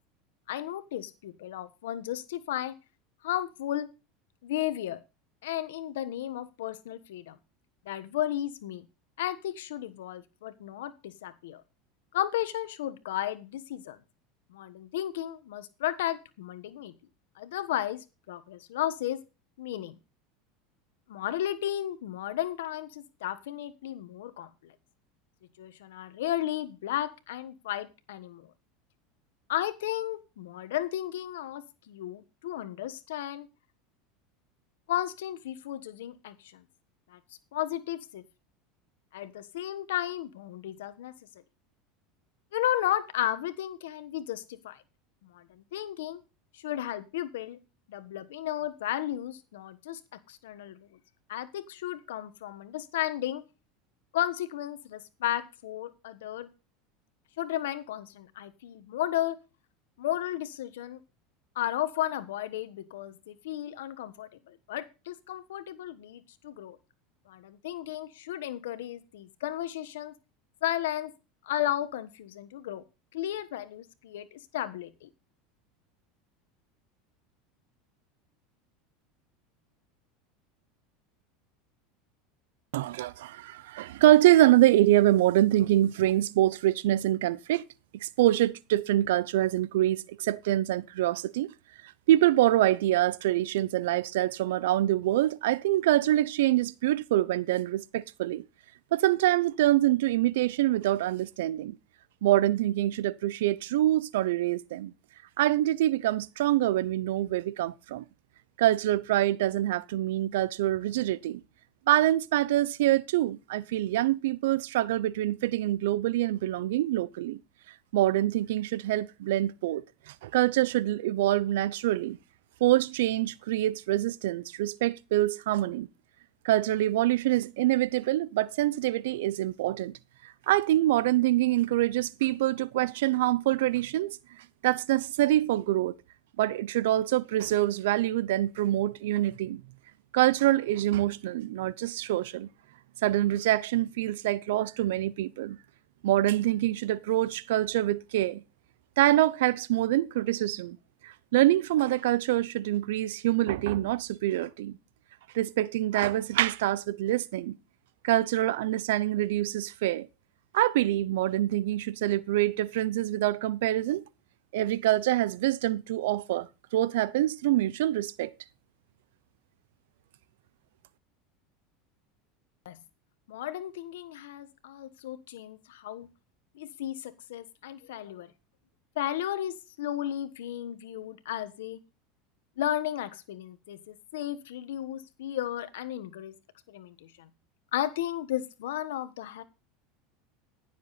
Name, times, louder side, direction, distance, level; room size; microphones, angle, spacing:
voice 1, 0.5-2.7 3.2-3.9 4.4-5.0 5.4-7.4 7.8-8.8 9.2-11.6 12.1-14.0 14.5-16.9 17.4-19.2 19.6-20.0 21.1-24.7 25.6-28.5 29.5-33.5 34.9-36.6 37.1-37.2 37.5-38.2 39.1-41.1 42.5-44.8 45.2-46.2 46.5-47.6 47.9-50.0 50.3-50.9 51.3-53.4 54.1-56.5 57.4-59.4 60.0-61.0 61.5-66.8 67.3-70.1 70.6-71.1 71.4-72.8 73.1-75.1 172.6-172.8 173.3-176.1 176.5-178.3 178.9-181.8 182.6-186.3 186.7-187.3 187.7-189.4, left 12 dB, 85° left, 1.2 m, -34 dB
voice 2, 82.7-87.6 87.9-91.5 92.1-98.4 98.9-101.8 102.2-104.9 105.4-108.0 108.6-111.4 111.9-117.4 117.9-119.8 120.2-122.2 122.6-125.9 126.4-130.0 130.2-134.2 134.6-135.9 136.4-139.6 140.1-142.5 143.0-145.6 146.0-148.4 149.0-150.8 151.0-154.8 155.3-157.6 158.0-160.1 160.5-164.0 164.5-168.3, right 14 dB, 80° right, 0.7 m, -25 dB
15.0 x 7.2 x 4.1 m
supercardioid pair, 110°, 0 cm